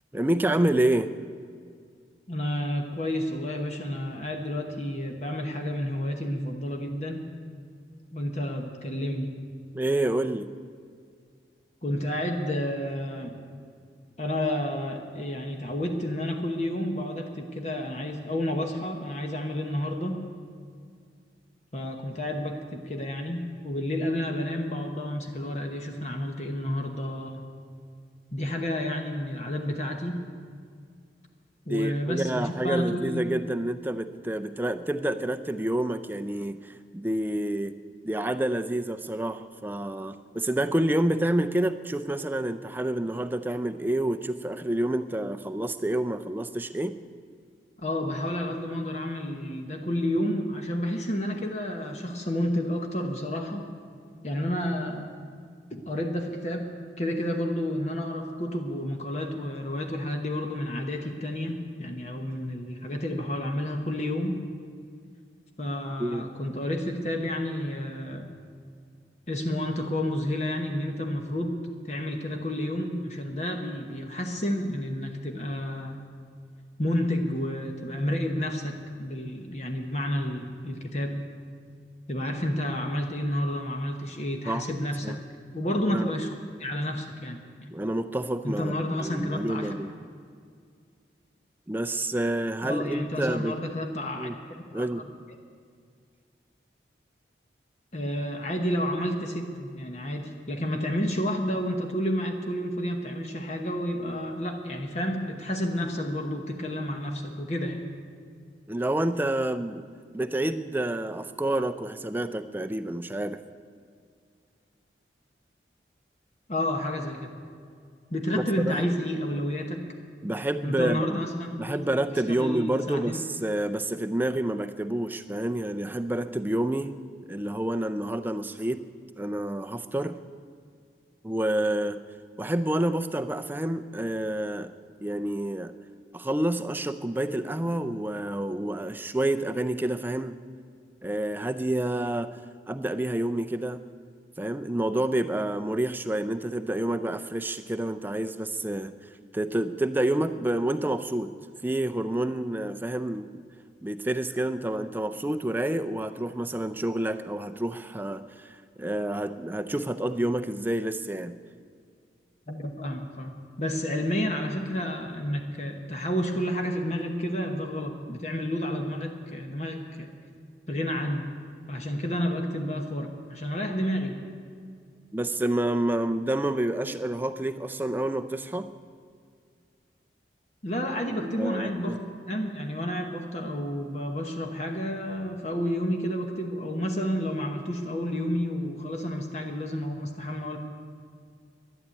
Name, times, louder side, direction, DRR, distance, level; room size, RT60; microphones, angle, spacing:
voice 1, 0.1-1.1 9.7-10.5 31.7-37.7 38.0-46.9 66.0-66.3 84.5-84.7 85.0-85.1 85.9-86.1 87.7-88.7 89.0-89.9 91.7-93.6 94.2-94.4 94.7-95.1 108.7-109.8 110.1-113.4 118.3-118.9 120.2-121.2 121.6-127.0 127.3-128.8 129.2-130.2 131.2-132.0 132.4-134.7 135.0-135.7 136.1-140.4 141.0-142.3 142.7-143.8 144.4-148.9 149.3-151.3 151.6-153.4 153.8-161.3 175.1-178.7 181.2-182.0, right 1 dB, 10° right, 10 dB, 0.4 m, -28 dB
voice 2, 2.3-7.2 8.1-9.4 11.8-13.4 14.2-20.2 21.7-27.5 28.3-30.2 31.7-33.3 47.8-53.6 54.2-55.1 55.7-64.4 65.6-68.3 69.3-76.0 76.8-81.2 82.1-85.2 85.5-86.3 86.6-87.7 88.4-89.7 92.6-95.1 97.9-107.8 116.5-117.3 118.1-119.8 120.6-123.2 162.5-170.1 170.7-171.3 171.7-174.2 180.6-182.0 182.3-190.6, left 1 dB, 40° left, 3 dB, 1.1 m, -30 dB
12.0 x 11.0 x 8.5 m, 2.2 s
head